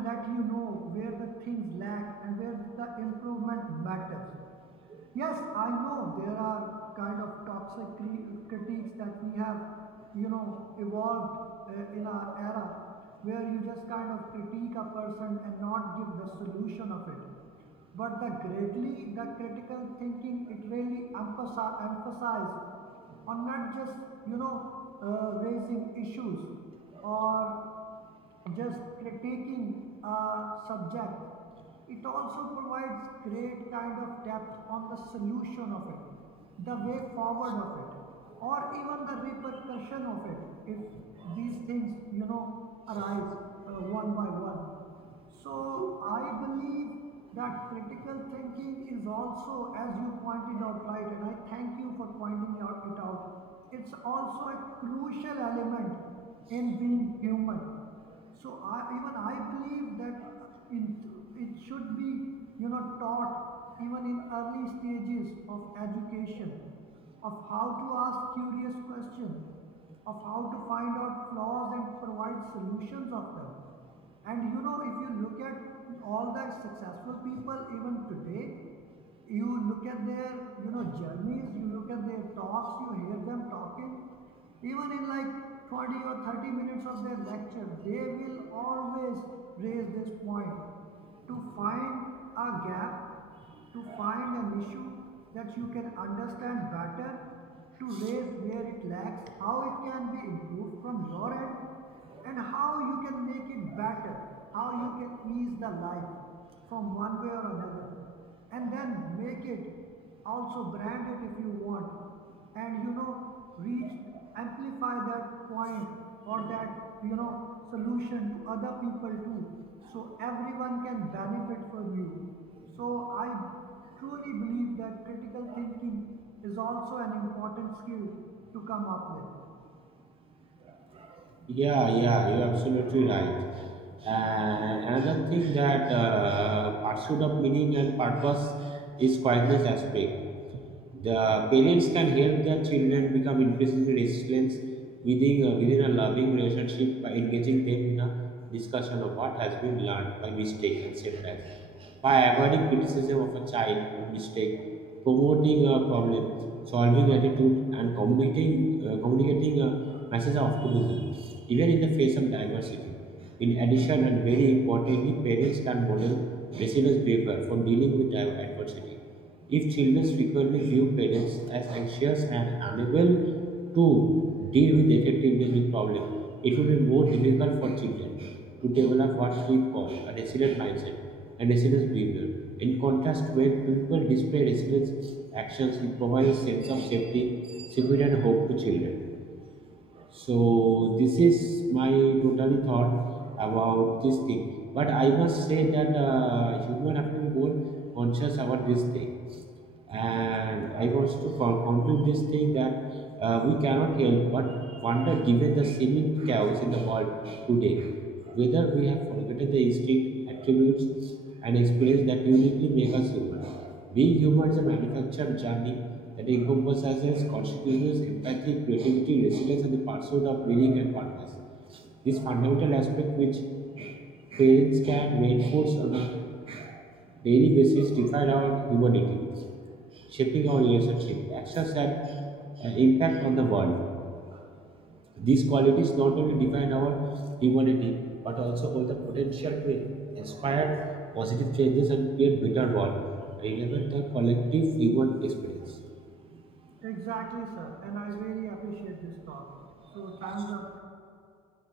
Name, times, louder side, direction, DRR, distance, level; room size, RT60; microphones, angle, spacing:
voice 1, 0.0-4.2 5.1-6.7 6.9-9.6 10.1-11.3 11.7-12.7 13.2-17.2 17.9-22.5 23.3-23.9 24.3-24.6 25.0-26.5 27.0-27.5 28.4-29.8 30.0-31.1 31.9-33.0 33.2-36.0 36.6-37.9 38.4-40.4 40.7-40.8 41.2-42.5 42.9-43.3 43.7-44.6 45.4-46.9 47.3-53.2 53.7-56.0 56.5-57.7 58.4-62.2 62.6-63.3 63.8-66.6 67.2-69.4 70.1-73.5 74.2-75.6 75.9-78.5 79.3-84.0 84.6-85.3 85.7-89.2 89.6-90.5 91.3-92.1 92.3-92.9 93.7-95.0 95.3-97.2 97.7-101.6 102.2-104.2 104.5-106.1 106.7-107.9 108.5-109.7 110.2-111.9 112.5-113.2 113.6-115.9 116.3-116.7 117.0-117.4 117.7-119.5 119.9-122.2 122.8-123.5 124.0-126.0 126.4-128.1 128.5-129.3 149.4-149.5 246.8-249.4 249.9-250.8, right 5 dB, 70° right, 3 dB, 0.9 m, -35 dB
voice 2, 131.5-133.7 134.0-140.1 140.9-144.5 145.0-148.1 148.5-154.6 155.0-156.3 156.7-159.7 160.1-163.0 163.4-166.2 166.5-169.0 169.5-173.3 173.7-174.1 174.4-176.1 176.4-178.4 178.6-180.9 181.4-182.3 182.6-188.9 190.0-192.9 193.3-194.4 194.7-197.6 197.9-199.1 199.9-202.7 203.2-207.9 208.3-211.1 211.4-215.8 216.2-221.3 221.7-223.4 223.7-224.0 224.3-226.2 226.5-226.8 227.2-229.2 230.1-232.2 232.6-233.8 235.2-237.0 237.4-238.0 238.2-239.8 240.2-240.8 241.1-242.9 243.4-245.7 250.2-250.3, right 3 dB, 35° right, 4 dB, 0.7 m, -25 dB
9.5 x 4.6 x 4.4 m, 2.3 s
cardioid pair, 110°, 17 cm